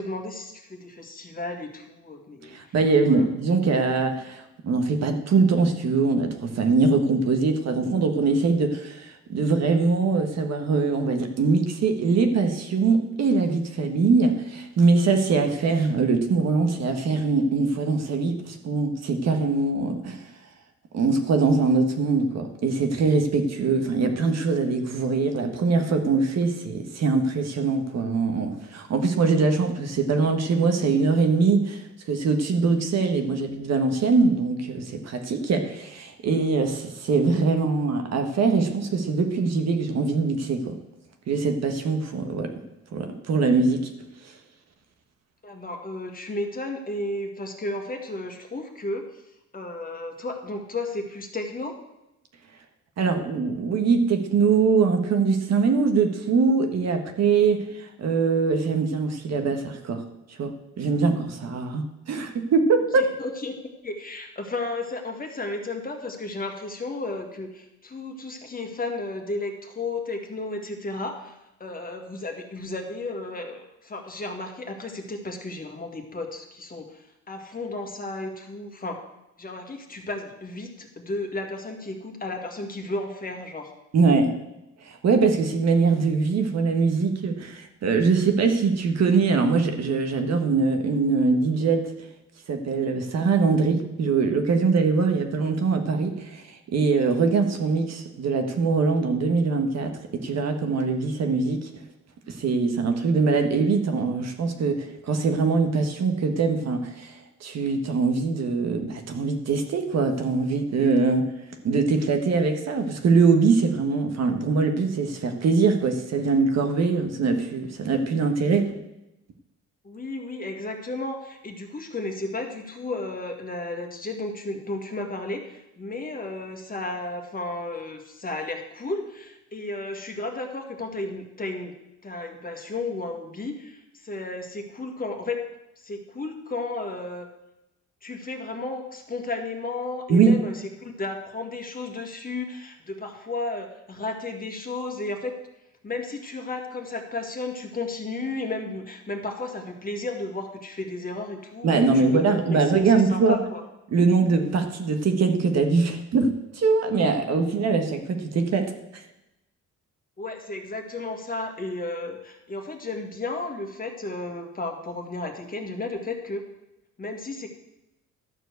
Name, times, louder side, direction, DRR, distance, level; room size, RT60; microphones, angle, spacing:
voice 1, 0.0-2.8 3.1-3.3 45.4-49.2 49.5-51.8 63.0-63.5 63.8-71.4 71.6-79.0 79.4-83.7 119.8-131.7 132.0-135.4 135.8-137.3 138.0-145.4 145.8-153.6 160.2-166.4 167.0-167.5, left 2 dB, 30° left, 3 dB, 1.8 m, -33 dB
voice 2, 2.5-20.2 20.9-31.8 32.1-40.7 41.3-42.5 42.9-43.9 44.2-44.3 53.0-60.0 60.4-63.1 83.9-84.3 84.9-91.8 92.5-101.7 102.3-111.2 111.6-118.8 140.1-140.4 151.6-153.4 153.9-158.7 158.9-159.0, right 4 dB, 60° right, 6 dB, 1.3 m, -22 dB
12.0 x 4.5 x 8.0 m, 0.91 s
cardioid pair, 90°, 30 cm